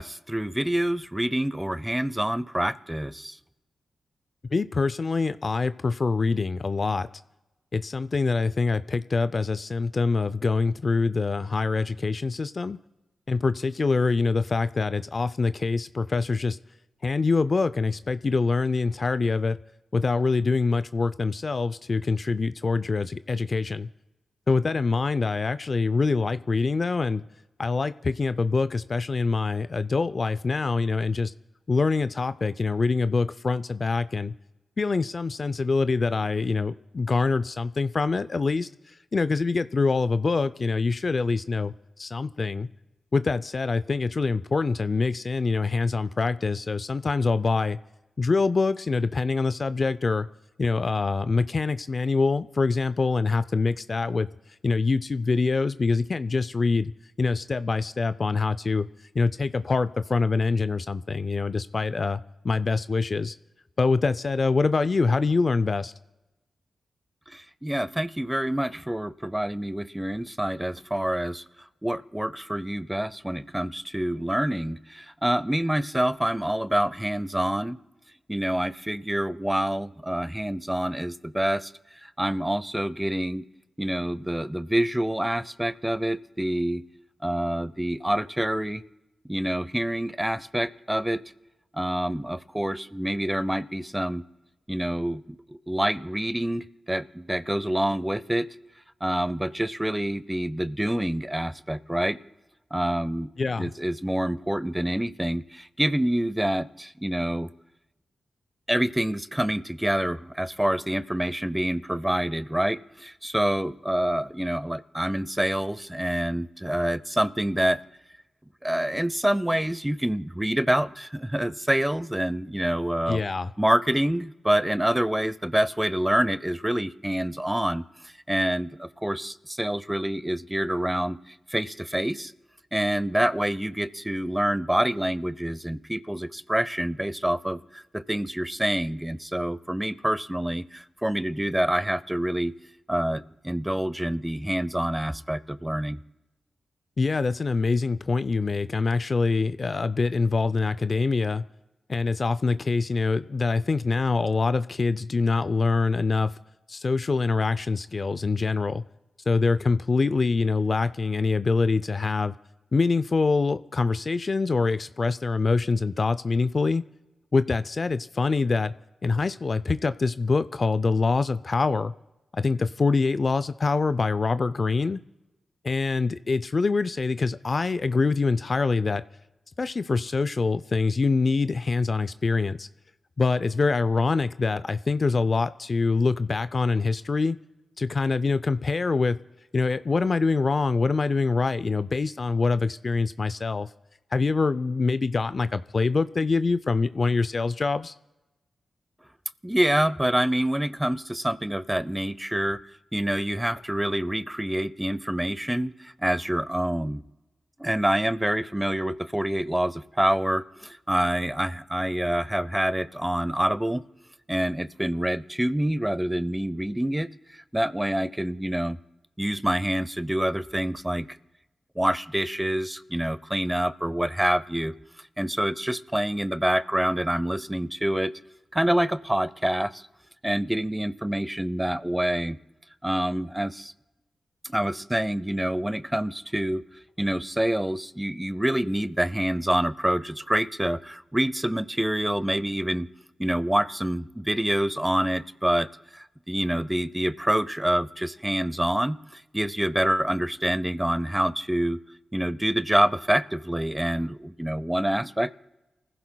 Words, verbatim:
through videos, reading, or hands-on practice? Me personally, I prefer reading a lot. It's something that I think I picked up as a symptom of going through the higher education system. In particular, you know, the fact that it's often the case professors just hand you a book and expect you to learn the entirety of it without really doing much work themselves to contribute towards your edu- education. So with that in mind, I actually really like reading though, and I like picking up a book, especially in my adult life now, you know, and just learning a topic, you know, reading a book front to back and feeling some sensibility that I, you know, garnered something from it at least, you know, because if you get through all of a book, you know, you should at least know something. With that said, I think it's really important to mix in, you know, hands-on practice. So sometimes I'll buy drill books, you know, depending on the subject, or, you know, uh, mechanics manual, for example, and have to mix that with, you know, YouTube videos, because you can't just read, you know, step by step on how to, you know, take apart the front of an engine or something, you know, despite uh, my best wishes. But with that said, uh, what about you? How do you learn best? Yeah, thank you very much for providing me with your insight as far as what works for you best when it comes to learning. Uh, me, myself, I'm all about hands on. You know, I figure while uh, hands on is the best, I'm also getting, you know, the, the visual aspect of it, the, uh, the auditory, you know, hearing aspect of it. Um, of course, maybe there might be some, you know, light reading that that goes along with it, um, but just really the the doing aspect, right? Um, Yeah. is is more important than anything. Giving you that, you know, everything's coming together as far as the information being provided, right? So, uh, you know, like I'm in sales, and uh, it's something that uh, in some ways you can read about sales and, you know, uh, Yeah. marketing, but in other ways the best way to learn it is really hands on. And of course sales really is geared around face to face, and that way you get to learn body languages and people's expression based off of the things you're saying. And so for me personally, for me to do that, I have to really uh, indulge in the hands-on aspect of learning. Yeah, that's an amazing point you make. I'm actually uh, a bit involved in academia, and it's often the case, you know, that I think now a lot of kids do not learn enough social interaction skills in general. So they're completely, you know, lacking any ability to have meaningful conversations or express their emotions and thoughts meaningfully. With that said, it's funny that in high school I picked up this book called The Laws of Power. I think The forty-eight Laws of Power by Robert Greene. And it's really weird to say because I agree with you entirely that, especially for social things, you need hands on experience. But it's very ironic that I think there's a lot to look back on in history to kind of, you know, compare with, you know, eh, what am I doing wrong? What am I doing right? You know, based on what I've experienced myself. Have you ever maybe gotten like a playbook they give you from one of your sales jobs? Yeah, but I mean, when it comes to something of that nature, you know, you have to really recreate the information as your own. And I am very familiar with the forty-eight Laws of Power. I I, I uh, have had it on Audible, and it's been read to me rather than me reading it. That way, I can, you know, use my hands to do other things like wash dishes, you know, clean up or what have you. And so it's just playing in the background, and I'm listening to it, kind of like a podcast, and getting the information that way. Um, as I was saying, you know, when it comes to, you know, sales, you, you really need the hands-on approach. It's great to read some material, maybe even, you know, watch some videos on it, but you know, the the approach of just hands-on gives you a better understanding on how to, you know, do the job effectively. And, you know, one aspect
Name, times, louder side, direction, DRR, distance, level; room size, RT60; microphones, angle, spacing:
voice 1, 0.0-3.4 67.3-71.4 71.8-77.8 78.3-81.7 82.0-83.4 83.8-86.8 87.2-88.8 89.3-91.2 91.7-94.2 94.7-95.2 95.5-98.5 99.0-102.2 102.7-103.3 103.6-107.5 108.7-117.8 118.6-123.2 123.6-132.3 132.7-142.5 142.9-146.0 199.4-202.6 202.9-207.0 207.6-213.8 214.3-218.8 219.2-221.1 221.8-224.7 225.2-228.1 228.5-229.8 230.2-232.4 232.8-233.7 234.4-236.6 237.0-242.9 243.2-245.7 245.9-251.8 252.1-255.3, right 1 dB, 10° right, 15 dB, 0.7 m, -26 dB
voice 2, 4.5-7.1 7.7-12.8 13.3-16.6 17.0-19.6 19.9-23.9 24.5-27.2 27.6-31.3 31.7-34.3 34.8-38.7 39.1-42.7 43.1-47.8 48.2-50.3 50.6-54.3 54.6-56.9 57.2-58.9 59.1-62.2 62.4-63.3 63.8-65.9 103.4-103.7 123.1-123.5 147.0-151.4 151.9-156.3 156.7-158.8 159.3-162.4 162.7-166.8 167.3-168.7 169.0-171.9 172.3-175.0 175.6-179.0 179.6-182.7 183.2-187.4 187.8-189.2 189.5-193.7 194.1-197.9, left 4 dB, 50° left, 13 dB, 0.5 m, -25 dB
29.0 x 15.5 x 2.3 m, 1.0 s
cardioid pair, 45°, 0 cm